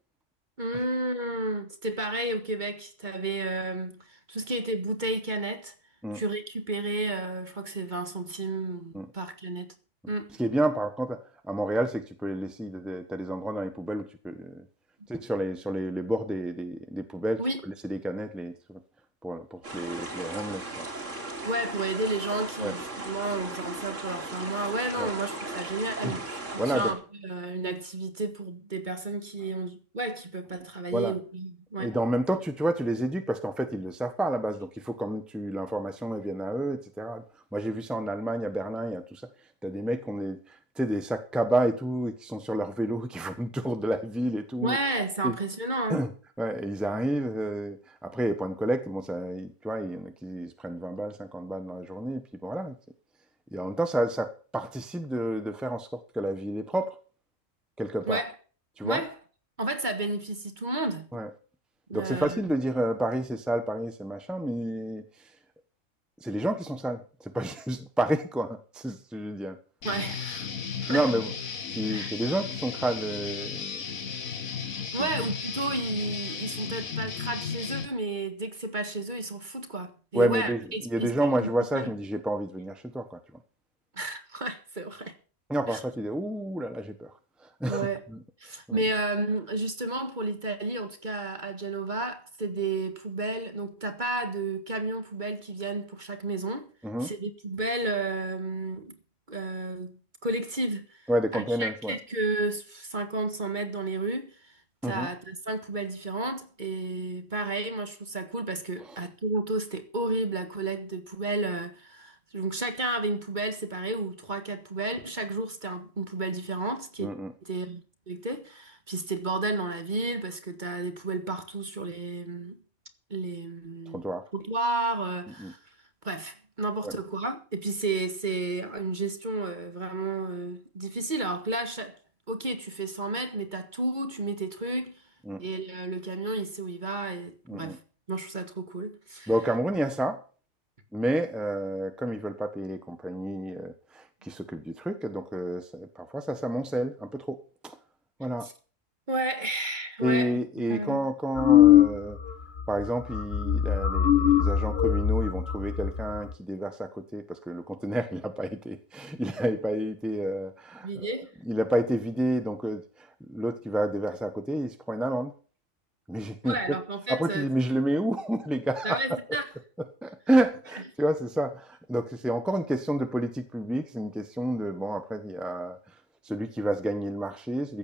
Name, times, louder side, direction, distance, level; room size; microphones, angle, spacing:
voice 1, 0.6-5.7 6.1-9.7 10.1-10.3 17.4-17.6 21.4-31.9 44.6-46.0 58.0-58.3 58.8-59.1 59.6-61.1 61.9-62.4 69.9-70.5 70.8-71.0 71.9-72.1 74.9-81.1 81.4-81.8 84.0-85.1 85.7-85.8 87.7-88.0 88.4-96.7 97.0-99.0 99.3-101.0 101.3-104.4 104.8-117.1 117.4-122.6 123.1-124.0 124.3-125.6 126.0-132.0 132.3-135.0 135.4-137.8 138.1-139.3 148.4-148.5 149.1-150.3 150.7-151.0 160.8-161.3 166.4-167.4 168.8-169.5, right 2 dB, 35° right, 1.8 m, -32 dB
voice 2, 10.4-14.7 15.1-17.4 17.7-18.8 19.2-20.9 22.6-22.8 25.0-25.1 26.0-26.2 26.6-26.9 30.9-31.2 31.8-37.2 37.5-39.3 39.6-44.8 45.2-45.4 45.9-46.1 46.4-52.8 53.5-57.0 57.8-58.2 58.8-59.0 61.1-61.3 61.9-65.0 66.2-69.6 70.9-71.3 71.7-73.8 75.0-75.1 80.1-83.4 85.5-87.1 87.4-88.2 88.7-88.8 96.8-97.1 101.1-102.0 104.8-105.1 108.9-109.0 117.0-117.3 123.9-124.3 125.4-125.5 126.8-127.0 135.3-135.5 137.5-137.8 139.3-140.2 140.9-147.4 147.6-147.8 148.2-148.5 150.0-152.2 152.7-165.3 166.1-166.6 167.1-169.0 170.0-176.0 176.2-177.8, right 1 dB, ahead, 1.2 m, -30 dB
sound 1, 19.6-26.9, right 2 dB, 60° right, 3.7 m, -37 dB
Guitar, 69.8-77.9, left 6 dB, 80° left, 1.8 m, -35 dB
sound 2, 151.4-152.3 152.6-152.9 153.1-156.3, left 10 dB, 50° left, 1.5 m, -21 dB
15.0 x 8.4 x 7.0 m
omnidirectional pair, 1.4 m